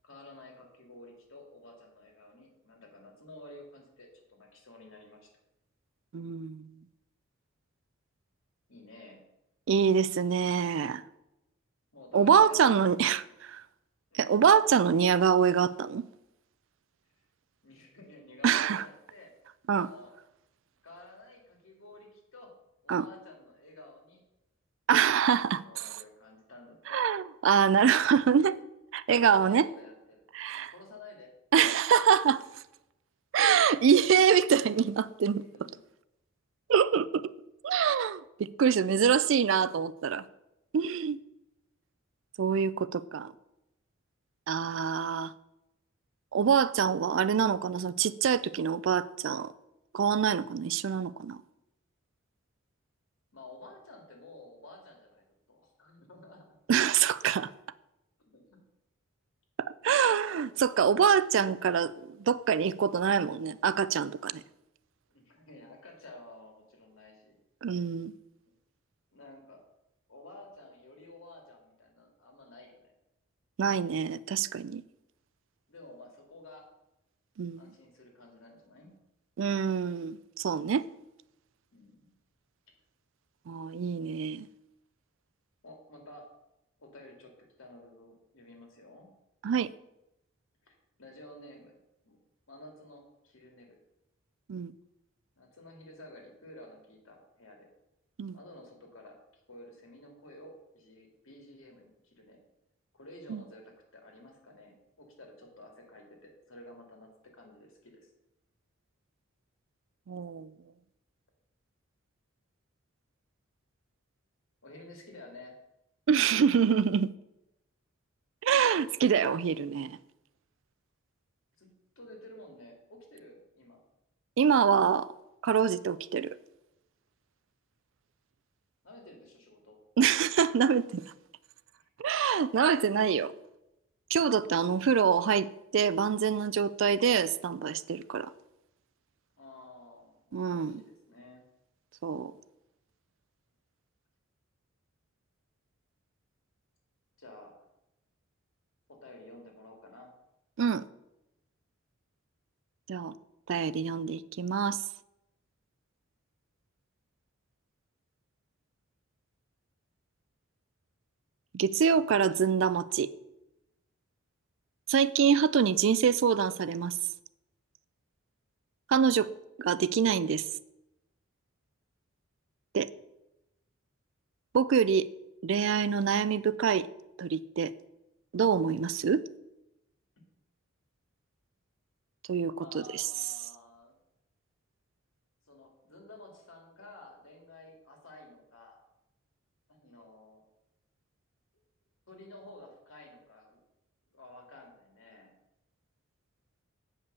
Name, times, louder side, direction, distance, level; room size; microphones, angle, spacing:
voice 1, 0.0-5.3 8.7-9.2 11.9-12.8 14.1-14.2 17.6-19.3 19.8-20.1 20.8-22.5 22.8-24.2 24.9-27.1 29.3-30.2 30.5-31.3 35.5-35.8 53.3-56.5 58.3-58.6 65.1-67.4 69.1-69.6 70.1-72.9 75.7-76.7 77.6-78.9 81.7-82.1 85.6-86.3 86.8-87.3 87.6-89.1 90.6-91.8 92.0-92.2 92.5-93.8 95.4-97.7 98.3-99.2 99.5-102.4 102.9-108.1 114.6-115.5 121.6-123.8 128.8-129.8 131.8-131.9 139.4-141.4 147.2-147.5 148.9-150.1 162.3-162.4 182.6-184.0 185.5-188.8 189.7-190.4 192.1-193.6 194.1-195.3, left 2 dB, 80° left, 2.3 m, -51 dB
voice 2, 6.1-6.7 9.7-11.0 12.1-13.6 14.1-16.0 18.4-18.8 19.7-19.9 22.9-23.0 24.9-25.6 26.9-28.6 28.9-29.7 30.3-30.7 31.5-32.4 33.3-35.4 36.7-37.3 37.6-40.2 40.7-41.2 42.4-43.3 44.5-45.3 46.3-49.5 49.9-51.4 56.7-57.5 59.6-64.3 67.6-68.1 73.6-74.8 77.4-77.6 79.4-80.9 83.5-84.5 89.4-89.7 94.5-94.7 98.2-98.4 103.3-103.4 110.1-110.5 116.1-117.1 118.4-120.0 124.4-125.1 125.4-126.3 130.0-131.0 132.0-133.3 134.1-135.5 135.7-138.3 140.3-140.8 142.0-142.3 150.6-150.8 152.9-153.1 153.5-154.8 161.5-163.1 164.9-166.9 168.9-169.3 169.6-170.4 172.7-172.9 174.5-175.1 175.4-176.9 177.2-177.7 178.3-179.2 182.3-182.8, right 7 dB, 65° right, 0.4 m, -25 dB
8.4 x 5.5 x 6.7 m
head